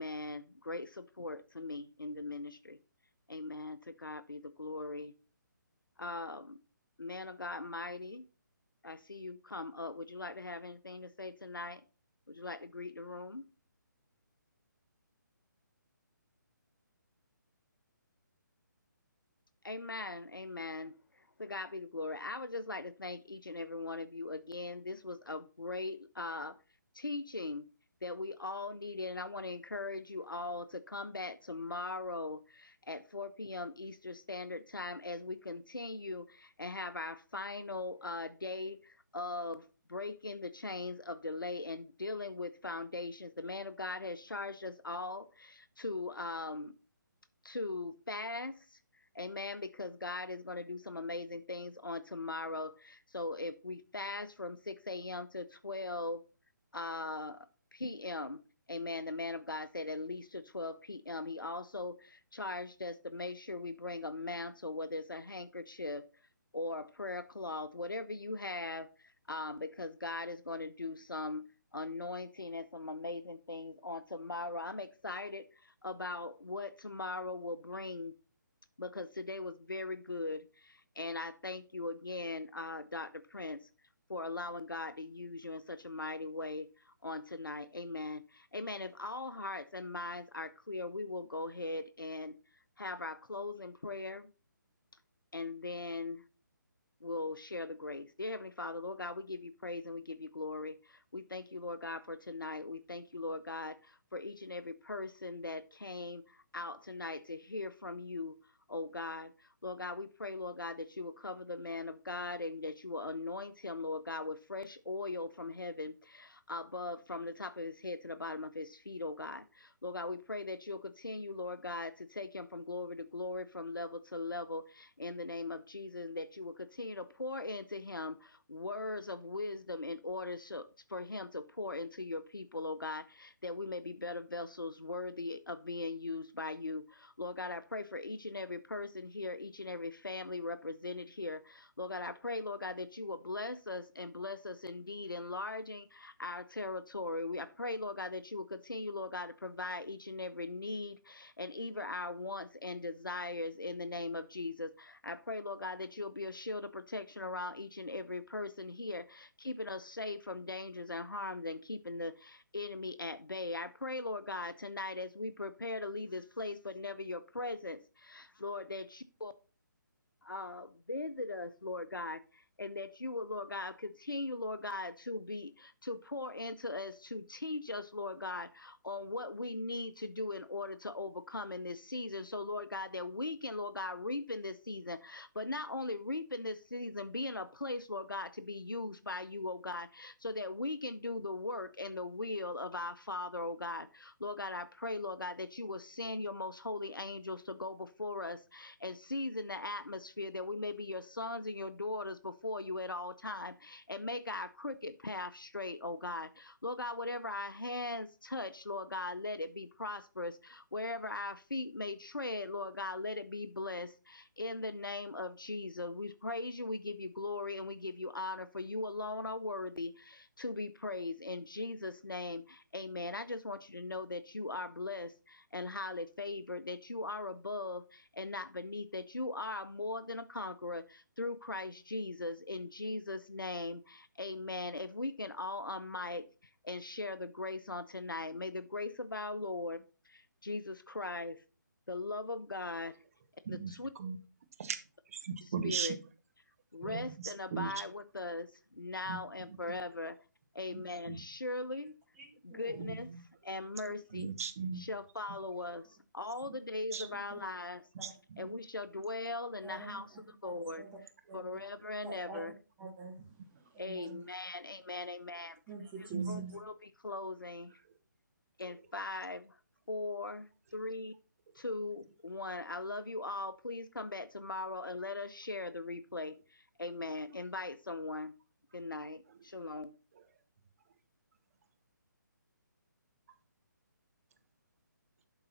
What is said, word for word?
Amen. Great support to me in the ministry. Amen. To God be the glory. Um, man of God, Mighty, I see you come up. Would you like to have anything to say tonight? Would you like to greet the room? Amen. Amen. To God be the glory. I would just like to thank each and every one of you again. This was a great uh, teaching that we all needed, and I want to encourage you all to come back tomorrow at four p m Eastern Standard Time as we continue and have our final uh, day of breaking the chains of delay and dealing with foundations. The man of God has charged us all to um, to fast. Amen, because God is going to do some amazing things on tomorrow. So if we fast from six a m to twelve p m, amen, the man of God said at least to twelve p m He also charged us to make sure we bring a mantle, whether it's a handkerchief or a prayer cloth, whatever you have, um, because God is going to do some anointing and some amazing things on tomorrow. I'm excited about what tomorrow will bring, because today was very good. And I thank you again, uh, Doctor Prince, for allowing God to use you in such a mighty way on tonight. Amen. Amen. If all hearts and minds are clear, we will go ahead and have our closing prayer, and then we'll share the grace. Dear Heavenly Father, Lord God, we give you praise and we give you glory. We thank you, Lord God, for tonight. We thank you, Lord God, for each and every person that came out tonight to hear from you, oh God. Lord God, we pray, Lord God, that you will cover the man of God and that you will anoint him, Lord God, with fresh oil from heaven above, from the top of his head to the bottom of his feet, oh God. Lord God, we pray that you'll continue, Lord God, to take him from glory to glory, from level to level in the name of Jesus, and that you will continue to pour into him words of wisdom in order to, for him to pour into your people, oh God, that we may be better vessels worthy of being used by you. Lord God, I pray for each and every person here, each and every family represented here. Lord God, I pray, Lord God, that you will bless us and bless us indeed, enlarging our territory. We I pray, Lord God, that you will continue, Lord God, to provide each and every need and even our wants and desires in the name of Jesus. I pray, Lord God, that you'll be a shield of protection around each and every person here, keeping us safe from dangers and harms and keeping the enemy at bay. I pray, Lord God, tonight as we prepare to leave this place, but never your presence, Lord, that you will uh, visit us, Lord God, and that you will, Lord God, continue, Lord God, to be, to pour into us, to teach us, Lord God, on what we need to do in order to overcome in this season. So, Lord God, that we can, Lord God, reap in this season, but not only reap in this season, be in a place, Lord God, to be used by you, oh God, so that we can do the work and the will of our Father, oh God. Lord God, I pray, Lord God, that you will send your most holy angels to go before us and season the atmosphere, that we may be your sons and your daughters before you at all time, and make our crooked path straight, oh God. Lord God, whatever our hands touch, Lord God, let it be prosperous. Wherever our feet may tread, Lord God, let it be blessed in the name of Jesus. We praise you, we give you glory, and we give you honor, for you alone are worthy to be praised. In Jesus' name, amen. I just want you to know that you are blessed and highly favored, that you are above and not beneath, that you are more than a conqueror through Christ Jesus. In Jesus' name, amen. If we can all unmic and share the grace on tonight. May the grace of our Lord Jesus Christ, the love of God, and the sweet Spirit rest and abide with us now and forever. Amen. Surely goodness and mercy shall follow us all the days of our lives, and we shall dwell in the house of the Lord forever and ever. Amen. Amen. Amen. This room will be closing in five, four, three, two, one. I love you all. Please come back tomorrow and let us share the replay. Amen. Invite someone. Good night. Shalom.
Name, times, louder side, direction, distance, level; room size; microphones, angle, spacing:
voice 1, 0.0-2.8 3.3-5.1 6.0-6.6 7.0-8.3 8.8-11.8 12.3-13.5 19.6-26.6 26.9-27.7 28.0-46.7 47.4-48.8 49.1-56.2 56.7-58.4 58.7-66.1 66.5-78.1 78.8-83.7 84.1-92.4 92.8-94.3 95.3-96.2 97.0-108.4 108.7-169.3 170.2-241.4 241.9-243.0 243.5-243.9 245.6-246.0 246.7-250.2 250.6-252.0 252.4-253.1 253.4-254.3 254.8-257.8 258.4-260.1 260.4-260.8 261.3-262.5 263.8-265.6 266.0-267.7 268.6-269.6 269.9-271.1 271.5-278.4 278.7-279.9, left 2 dB, 90° left, 0.6 m, -40 dB
voice 2, 243.4-244.2 244.6-244.8 245.1-246.0 246.8-247.8 249.1-249.2 249.5-249.8 250.7-251.2 252.6-253.2 254.1-254.9 256.5-256.6 256.9-257.1 258.0-258.6 266.1-266.6 280.1-280.2, right 6 dB, 45° right, 1.1 m, -38 dB
voice 3, 252.1-253.0 253.8-254.0 256.2-256.3 257.0-257.4 258.0-258.1 259.6-261.0 261.3-261.4 262.0-262.4 262.8-264.2 265.7-266.5, right 3 dB, 15° right, 2.0 m, -48 dB
11.5 x 3.9 x 4.1 m
figure-of-eight pair, 145°, 11 cm